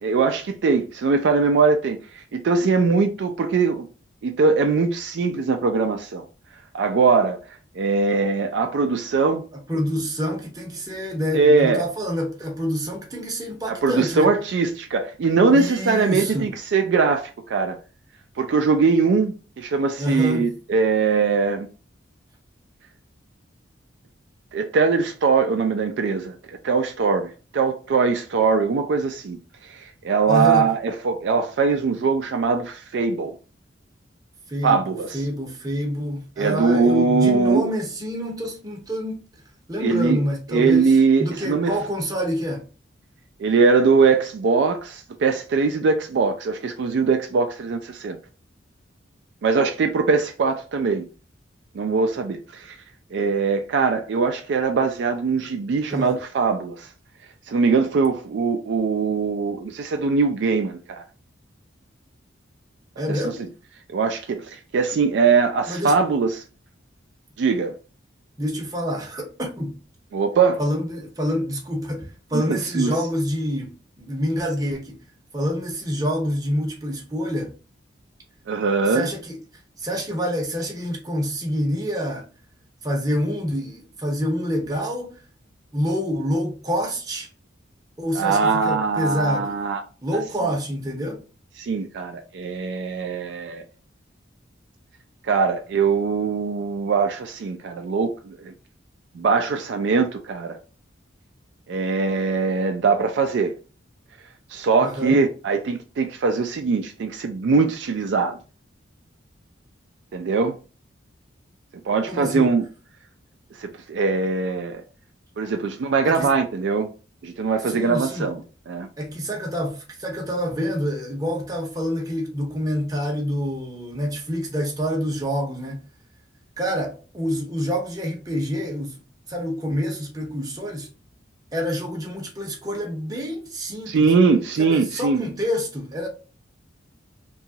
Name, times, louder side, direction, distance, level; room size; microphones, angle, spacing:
voice 1, 0.0-3.9 4.2-6.3 6.7-7.4 7.8-9.4 11.3-11.8 13.7-17.8 18.4-21.7 24.5-29.4 29.7-33.3 34.6-35.2 36.4-37.7 39.8-40.2 40.5-41.7 43.4-48.2 49.4-51.1 51.7-52.8 53.1-56.9 57.5-61.0 63.1-63.3 63.9-66.4 67.4-67.7 70.1-70.6 72.3-72.9 78.5-79.1 88.1-89.8 91.6-93.6 95.3-98.5 99.1-100.6 101.7-103.5 104.5-108.4 110.1-110.6 111.9-112.6 113.6-114.8 115.4-116.9 117.2-118.4 118.7-118.9 133.9-135.2, right 4 dB, 60° right, 0.3 m, -21 dB
voice 2, 9.7-14.3 15.5-16.5 20.0-20.5 30.3-30.7 34.5-39.2 39.7-42.6 55.9-56.2 63.0-63.4 65.7-66.0 68.4-69.8 70.6-75.0 75.3-77.5 78.8-79.4 79.8-82.3 82.8-85.2 85.7-87.3 88.0-89.5 90.0-91.2 104.8-105.2 112.1-112.5 116.0-116.3 117.7-118.2 119.0-125.8 126.6-129.0 129.3-130.9 131.5-134.1 134.6-136.1, equal, 20° right, 0.6 m, -27 dB
2.8 x 2.3 x 2.7 m
head